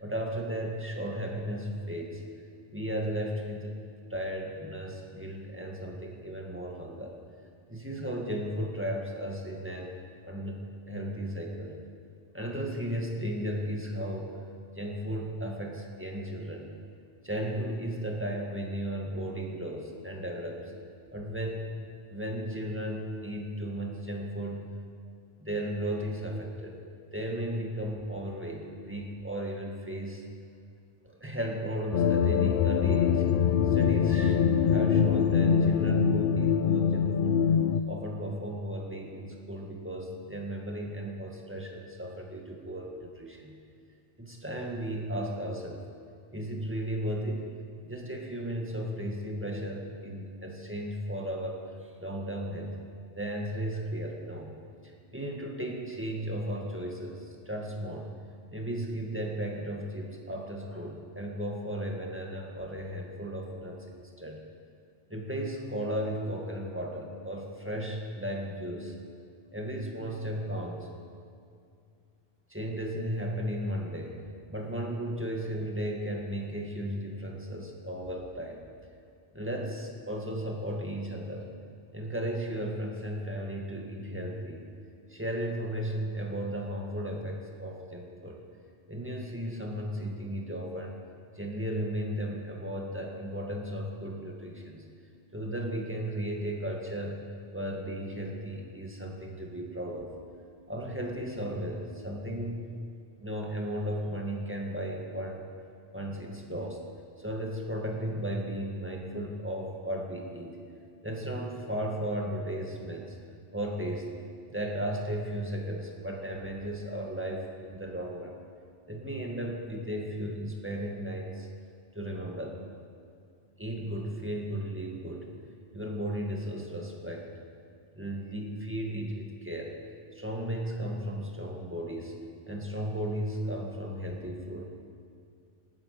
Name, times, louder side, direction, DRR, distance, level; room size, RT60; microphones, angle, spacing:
voice 1, 0.0-2.2 2.7-3.8 4.1-7.2 7.7-9.9 10.2-11.8 12.3-14.3 14.8-16.7 17.2-20.7 21.1-21.7 22.1-24.7 25.4-26.8 27.1-30.2 31.0-33.3 33.7-37.5 37.9-43.6 44.2-45.9 46.3-47.5 47.8-52.7 53.1-54.5 55.1-58.1 58.5-64.4 65.1-69.0 69.5-70.9 72.5-74.2 74.5-78.6 79.3-81.4 81.9-84.7 85.1-88.4 88.9-91.0 91.4-94.8 95.3-97.2 97.5-100.1 100.7-102.7 103.2-105.4 105.9-106.8 107.2-110.6 111.0-113.2 113.5-114.1 114.5-118.4 118.9-121.5 121.9-122.6 123.6-125.3 125.7-127.3 127.9-129.7 130.1-132.1 132.5-134.6, equal, 10° right, 0 dB, 1.8 m, -35 dB
sound 1, 31.9-37.8, left 7 dB, 60° left, 0.6 m, -24 dB
19.0 x 9.3 x 6.6 m, 2.3 s
omnidirectional pair, 1.2 m